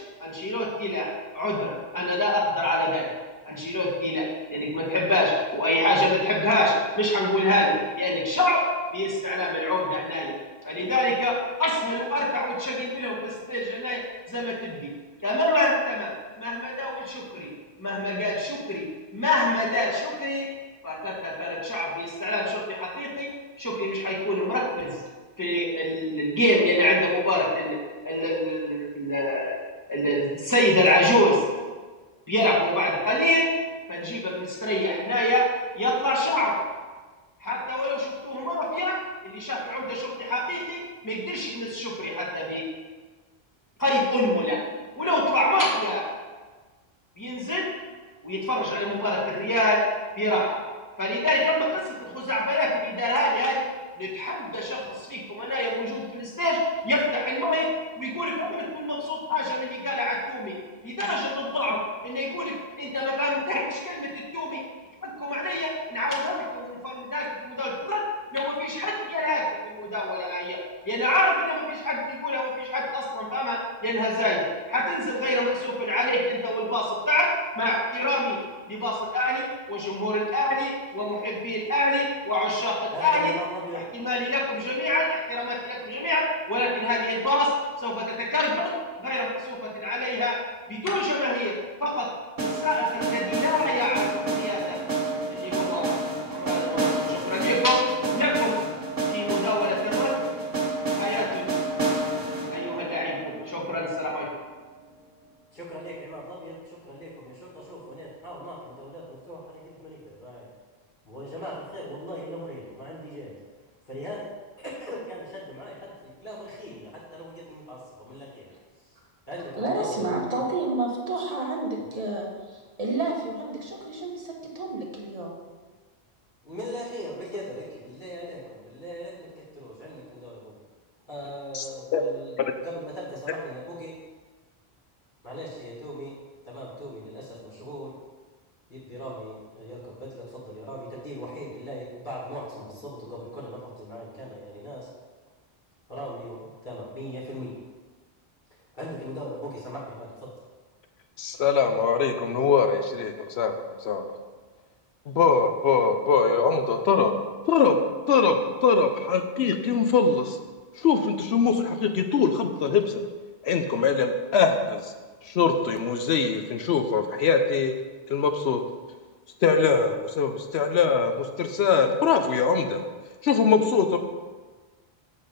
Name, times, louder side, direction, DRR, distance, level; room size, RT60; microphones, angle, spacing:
voice 1, 0.2-1.1 1.3-3.1 3.4-4.2 4.5-8.6 8.9-10.3 10.6-11.3 11.6-14.0 14.3-14.9 15.2-16.1 16.4-17.5 17.8-18.8 19.1-20.5 20.8-23.3 23.6-25.0 25.4-27.8 28.0-29.6 29.9-31.4 32.3-33.5 33.9-35.4 35.7-36.5 37.4-38.9 39.2-42.6 43.8-44.6 44.9-46.0 47.2-47.7 48.2-49.8 50.2-50.6 51.0-53.6 54.0-56.6 56.8-57.7 58.0-60.5 60.8-61.8 62.0-64.6 65.0-68.0 68.3-69.4 69.8-70.6 70.8-77.3 77.5-78.4 78.7-83.3 83.9-86.2 86.5-87.5 87.8-88.0 88.3-88.7 89.0-90.3 90.7-91.5 91.8-92.0 92.4-94.8 95.3-95.8 96.3-97.8 98.1-98.6 99.1-100.1 101.0-101.5 102.5-104.3, left 1 dB, 20° left, -4 dB, 1.4 m, -26 dB
voice 2, 82.9-83.8 105.5-110.5 111.1-113.3 113.9-114.3 114.8-118.5 118.8-119.0 119.3-120.4 121.2-121.3 126.4-129.3 129.5-130.6 131.1-133.9 135.2-136.1 136.4-137.9 138.7-144.9 145.9-147.5 148.5-150.3, equal, 50° left, -8 dB, 2.1 m, -39 dB
sound 1, 92.4-104.3, right 2 dB, 65° right, 1.9 m, -29 dB
voice 3, 119.5-125.3, right 2 dB, 35° right, -1 dB, 1.2 m, -30 dB
voice 4, 151.2-154.1 155.1-157.1 157.5-157.8 158.1-160.4 160.8-163.0 163.4-164.9 165.2-167.7 168.1-168.6 169.4-172.8 173.2-174.0, left 6 dB, 80° left, 7 dB, 0.9 m, -22 dB
7.4 x 4.1 x 5.1 m, 1.4 s
omnidirectional pair, 1.1 m